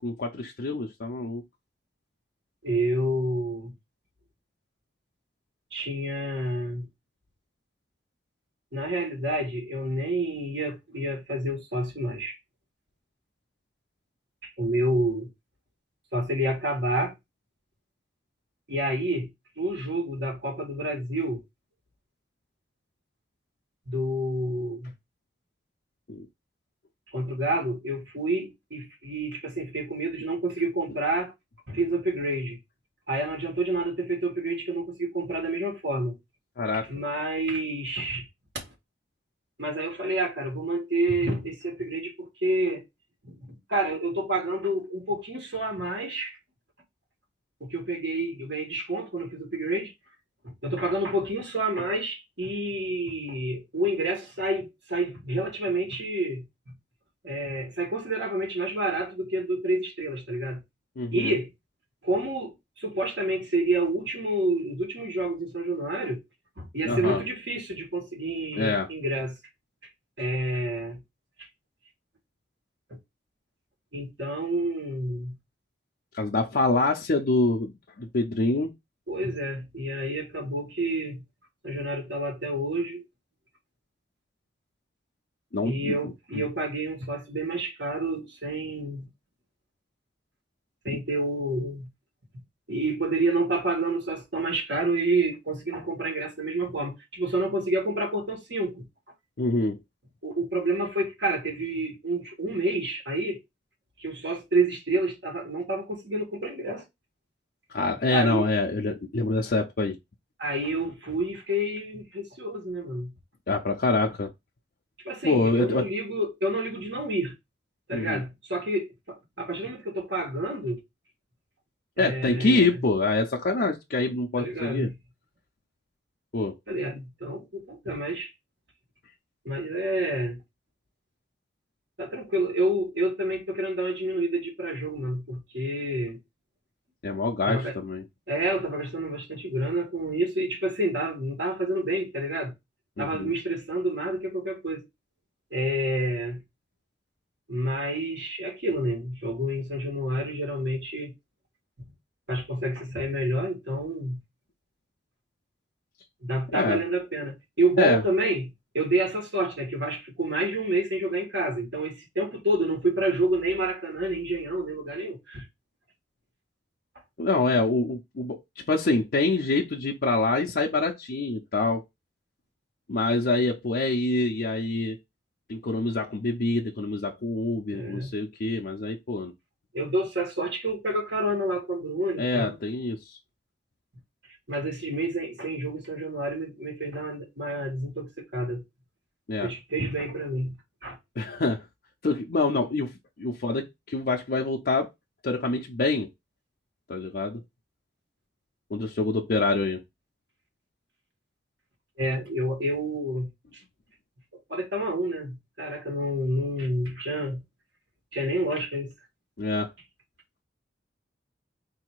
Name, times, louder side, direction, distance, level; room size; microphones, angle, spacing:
voice 1, 0.0-1.4 26.1-26.2 36.6-36.9 61.0-61.3 66.8-67.2 68.6-68.9 76.1-78.7 85.5-86.4 99.4-99.8 107.7-110.0 113.5-114.3 115.2-115.9 117.9-118.2 122.0-124.9 126.3-126.5 137.0-138.0 143.0-143.3 156.5-156.8 157.8-158.0 167.2-168.4 168.7-171.8 172.9-175.0 175.5-179.3 182.2-183.2 189.3-189.5 191.2-191.6 192.0-192.9 193.2-194.9 195.2-196.1 196.9-197.4 198.7-199.8 209.4-209.7, left 3 dB, 55° left, 0.5 m, -26 dB
voice 2, 2.6-3.7 5.7-6.9 8.7-12.4 14.4-15.3 16.1-17.1 18.7-19.3 19.6-21.4 23.9-24.9 27.1-31.3 31.7-32.6 33.1-36.2 36.9-38.3 38.5-38.6 39.6-42.8 43.2-46.4 47.6-49.9 50.4-56.7 57.2-60.6 61.1-61.5 62.0-66.2 66.6-69.4 70.2-71.0 71.4-71.5 72.9-73.0 73.9-75.4 79.1-81.2 81.6-83.0 85.6-89.1 90.9-91.9 92.7-98.9 100.2-103.4 104.0-106.8 108.1-108.5 110.4-113.1 115.1-117.3 117.9-120.8 122.0-122.8 124.4-124.9 126.7-128.3 129.5-130.4 132.0-136.2 137.4-137.8 138.3-142.5 143.0-144.8 145.5-146.4 147.5-151.1 152.3-154.2 156.2-165.5 177.7-178.2 179.7-182.6 184.5-188.6 189.4-190.6 190.8-191.0 202.0-203.3 204.5-207.4 208.1-208.9, right 1 dB, 70° right, 1.7 m, -29 dB
4.0 x 2.8 x 4.5 m
head